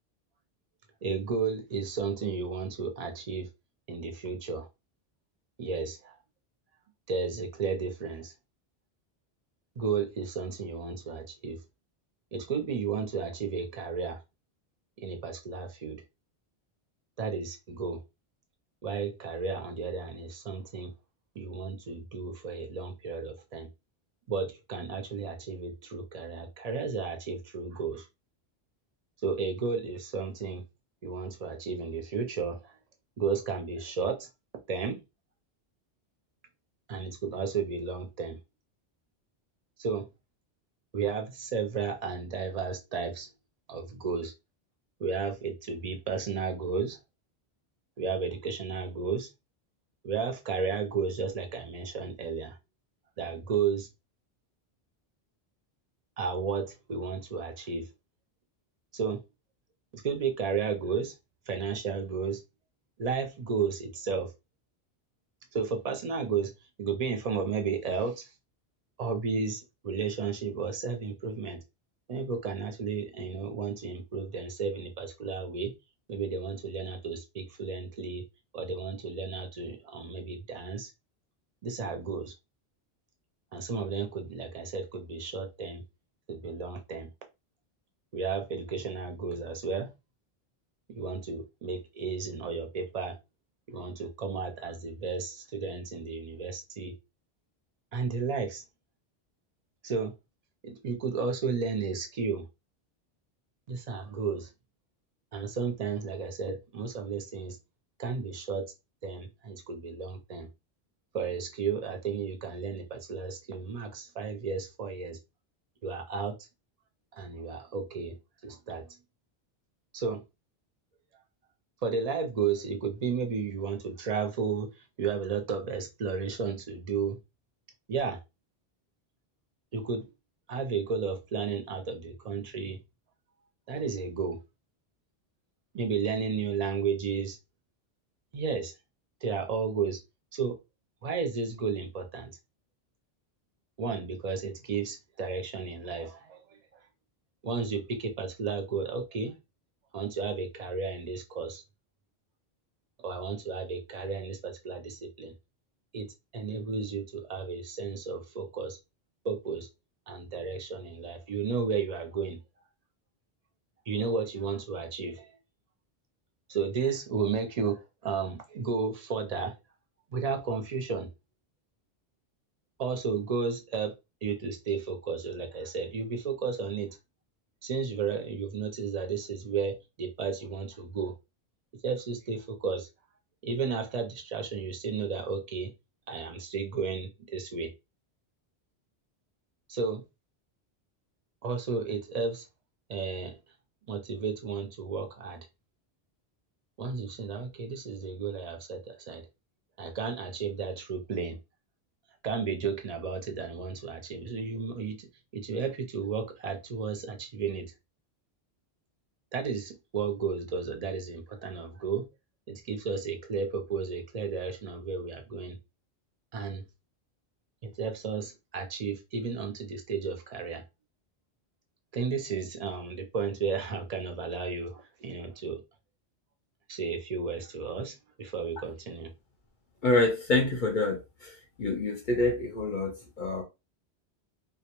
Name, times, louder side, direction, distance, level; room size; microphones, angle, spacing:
voice 1, 1.0-3.5 3.9-4.7 5.6-6.2 7.1-8.3 9.8-11.6 12.3-14.2 15.0-16.0 17.2-18.0 18.8-20.9 21.4-23.7 24.3-28.1 29.2-30.6 31.0-32.7 33.2-34.3 34.7-35.0 36.9-38.4 39.8-40.1 40.9-43.3 43.7-44.3 45.0-47.0 48.0-49.3 50.0-52.6 53.2-53.9 56.2-57.9 58.9-59.2 59.9-61.1 61.5-62.4 63.0-64.3 65.5-66.5 66.8-68.3 69.0-71.6 72.1-75.7 76.1-78.2 78.5-80.9 81.6-82.3 83.5-85.8 86.3-87.1 88.1-89.9 90.9-93.2 93.7-97.0 97.9-98.6 99.8-100.1 100.6-102.5 103.7-104.5 105.3-107.6 108.0-108.7 109.0-110.5 111.1-115.2 115.8-116.4 117.2-118.2 118.4-119.0 119.9-120.2 121.8-124.7 125.0-127.2 127.9-128.2 129.7-130.1 130.5-132.8 133.7-134.4 135.7-137.4 138.3-138.7 139.2-140.0 140.3-140.6 141.0-142.3 143.8-146.6 147.4-149.4 149.9-151.6 153.0-155.3 155.9-156.1 156.3-158.8 159.2-159.7 160.1-162.4 163.9-165.3 166.5-169.5 170.1-171.1 172.8-173.9 174.2-177.0 177.6-181.2 181.8-182.9 183.4-185.7 186.1-187.7 189.7-190.0 191.4-192.5 192.9-193.4 193.9-195.4 196.8-199.3 199.8-201.4 202.2-205.1 205.3-207.7 209.3-212.0 212.5-215.6 216.3-216.6 217.6-220.6 221.9-225.6 226.7-229.1, right 5 dB, 50° right, 0.5 m, -33 dB
voice 2, 229.8-233.4, left 2 dB, 55° left, 0.7 m, -27 dB
2.2 x 2.1 x 2.8 m
omnidirectional pair, 1.1 m